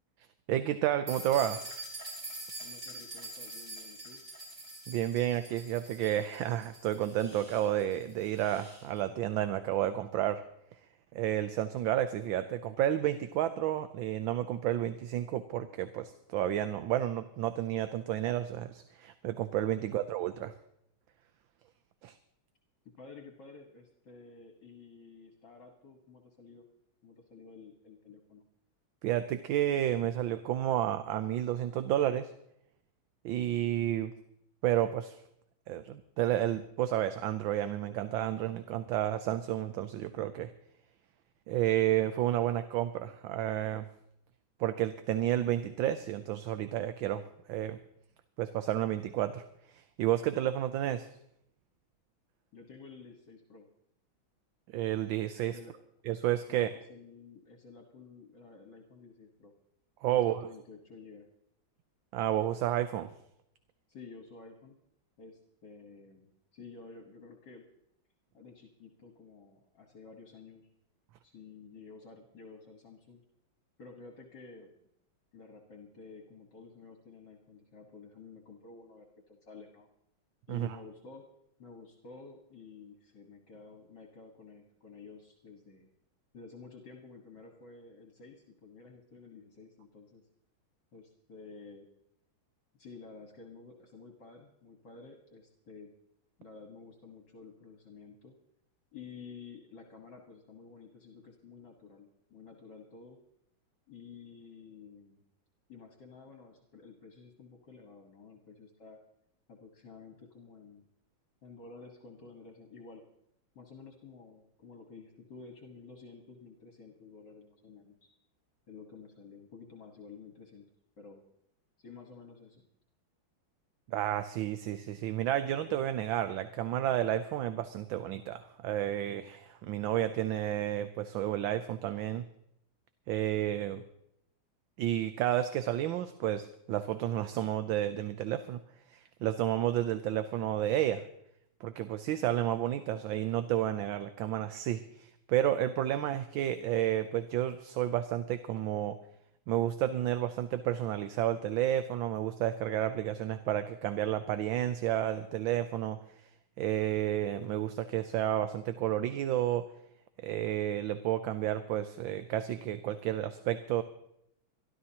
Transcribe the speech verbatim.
Hey, ¿qué tal? ¿Cómo te va? Hola, Carlos, ¿cómo estás? Bien, bien. ¿Y tú? Bien, bien, aquí fíjate que estoy contento, acabo de, de ir a, a la tienda y me acabo de comprar el Samsung Galaxy, fíjate, compré el veinticuatro y no me compré el veinticinco porque pues todavía no, bueno, no, no tenía tanto dinero, o sea, es- me compré el veinticuatro Ultra. Qué padre, qué padre. Este, y está barato, ¿cómo te ha salido? ¿Cómo te ha salido el, el teléfono? Fíjate que me salió como a, a mil doscientos dólares y, pero pues, el, tele- el- vos sabes, Android, a mí me encanta Android, me encanta Samsung, entonces yo creo que Eh, fue una buena compra, eh, porque el- tenía el veintitrés y entonces ahorita ya quiero eh, pues pasar una veinticuatro. ¿Y vos qué teléfono tenés? Yo tengo el dieciséis Pro. El Es dieciséis. el, Eso es ajá, es que, el, es el Apple, eh, el iPhone dieciséis Pro con oh, ciento vos, veintiocho gigas. ah, vos usas iPhone. Sí, yo uso iPhone. Este, sí, yo, yo, yo creo que de chiquito, como hace varios años, sí llegué a usar, llegué a usar Samsung. Pero fíjate que de repente, como todos mis amigos tienen iPhone, dije, ah, pues déjame, me compro uno a ver qué tal sale, ¿no? Y me Ujú. gustó, me gustó y se me he quedado, me he quedado con, e- con ellos desde, desde hace mucho tiempo. Mi primero fue el seis y pues mira, ya estoy en el dieciséis. Entonces, este, sí, la verdad es que es muy- está muy padre, muy padre. Este, la verdad me gusta mucho el procesamiento y la cámara pues está muy bonita, siento que es muy natural, muy natural todo. Y, y más que nada, bueno, es- el precio sí está un poco elevado, ¿no? El precio está aproximadamente como en, en dólares, ¿cuánto vendría siendo? Igual, más o menos como, como lo que dijiste tú, de hecho, mil doscientos mil trescientos dólares más o menos. Es lo que me sale, un poquito más, igual mil trescientos, pero sí, más o menos eso. Ah, sí, sí, sí, sí. Mira, yo no te voy a negar, la cámara del iPhone es bastante bonita. Eh, mi novia tiene pues el iPhone también. Eh, Y cada vez que salimos, pues las fotos no las tomamos de, de mi teléfono, las tomamos desde el teléfono de ella, porque pues sí, salen más bonitas, ahí no te voy a negar, la cámara sí, pero el problema es que eh, pues yo soy bastante como, me gusta tener bastante personalizado el teléfono, me gusta descargar aplicaciones para que cambiar la apariencia del teléfono, eh, me gusta que sea bastante colorido, eh, le puedo cambiar pues eh, casi que cualquier aspecto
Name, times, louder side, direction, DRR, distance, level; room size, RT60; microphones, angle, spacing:
voice 1, 0.5-1.6 4.9-10.4 11.1-20.5 22.0-22.1 29.0-32.3 33.2-34.1 34.6-35.2 35.7-40.5 41.5-43.9 44.6-47.2 47.5-47.8 48.4-49.4 49.7-51.1 54.7-55.6 56.1-56.7 60.0-60.5 62.1-63.1 80.5-80.7 123.9-132.2 133.1-133.8 134.8-138.6 138.9-141.1 141.6-149.0 149.5-156.0 156.6-159.7 160.2-163.8, right 12 dB, 75° right, 10 dB, 1.4 m, -31 dB
sound 1, 1.1-8.8, right 1 dB, 45° right, 5.1 m, -45 dB
voice 2, 2.6-4.2 19.9-20.0 23.0-26.7 27.0-28.4 52.5-53.7 55.5-55.7 56.5-59.5 60.1-61.3 63.9-64.8 65.2-67.6 68.3-70.7 71.2-73.2 73.8-74.7 75.3-79.9 80.5-81.3 81.6-85.9 86.3-90.3 90.9-91.9 92.8-95.9 96.4-98.3 98.9-103.2 103.9-105.2 105.7-109.0 109.5-110.9 111.4-113.0 113.6-118.0 118.7-120.7 121.0-121.2 121.8-122.6, left 4 dB, 60° left, 2 dB, 2.1 m, -51 dB
25.5 x 12.5 x 2.9 m, 0.76 s
omnidirectional pair, 2.3 m